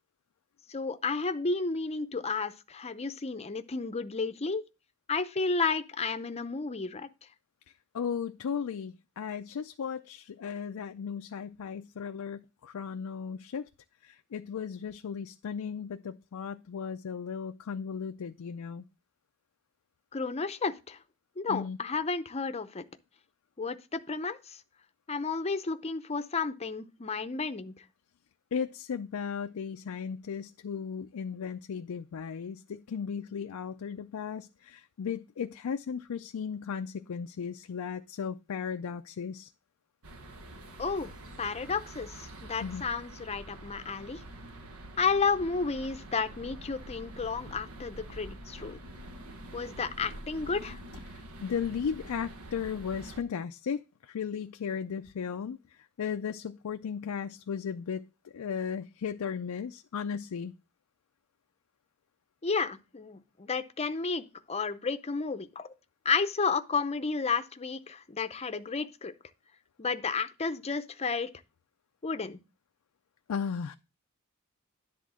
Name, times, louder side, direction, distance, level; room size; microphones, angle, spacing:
voice 1, 0.7-4.6 5.1-7.1 20.1-21.0 21.4-22.9 23.6-24.6 25.1-27.8 40.8-41.1 41.4-44.2 45.0-48.8 49.5-50.8 62.4-65.7 66.0-69.1 69.8-71.3 72.0-72.4, left 4 dB, 30° left, 0.6 m, -32 dB
voice 2, 7.9-13.7 14.0-18.8 21.5-21.8 28.5-39.5 42.6-42.8 51.4-55.6 56.0-58.0 58.3-60.5 73.3-73.7, left 6 dB, 85° left, 0.4 m, -36 dB
sound 1, 40.0-53.2, right 1 dB, 80° right, 1.1 m, -46 dB
10.5 x 3.7 x 6.2 m
head